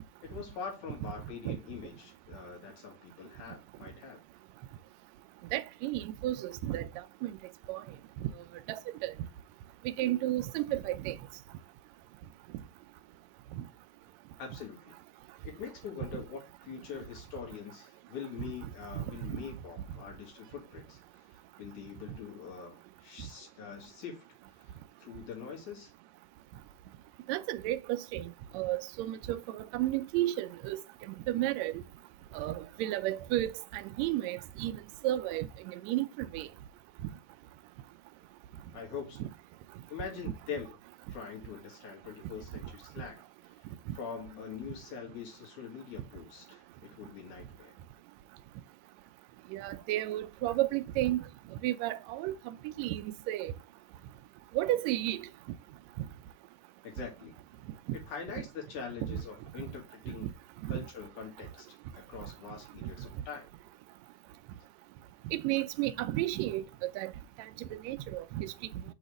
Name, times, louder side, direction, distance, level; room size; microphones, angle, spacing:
voice 1, 0.2-4.2 14.4-15.0 15.4-25.9 38.7-39.3 39.9-40.8 41.1-47.8 56.8-57.4 57.9-60.3 60.7-63.5, left 6 dB, 90° left, 3.3 m, -44 dB
voice 2, 5.5-6.9 7.2-7.4 7.7-7.8 8.2-8.3 8.7-9.1 10.0-11.2 13.6-13.7 19.0-19.1 19.3-19.4 27.3-30.8 31.1-31.7 32.3-34.8 35.0-36.5 39.2-39.3 49.5-51.2 51.6-52.4 52.8-53.5 54.5-55.2 59.1-59.2 60.1-60.3 60.6-60.8 62.8-62.9 65.3-67.1 67.6-68.8, right 15 dB, 80° right, 1.7 m, -33 dB
6.3 x 3.2 x 5.0 m
omnidirectional pair, 3.3 m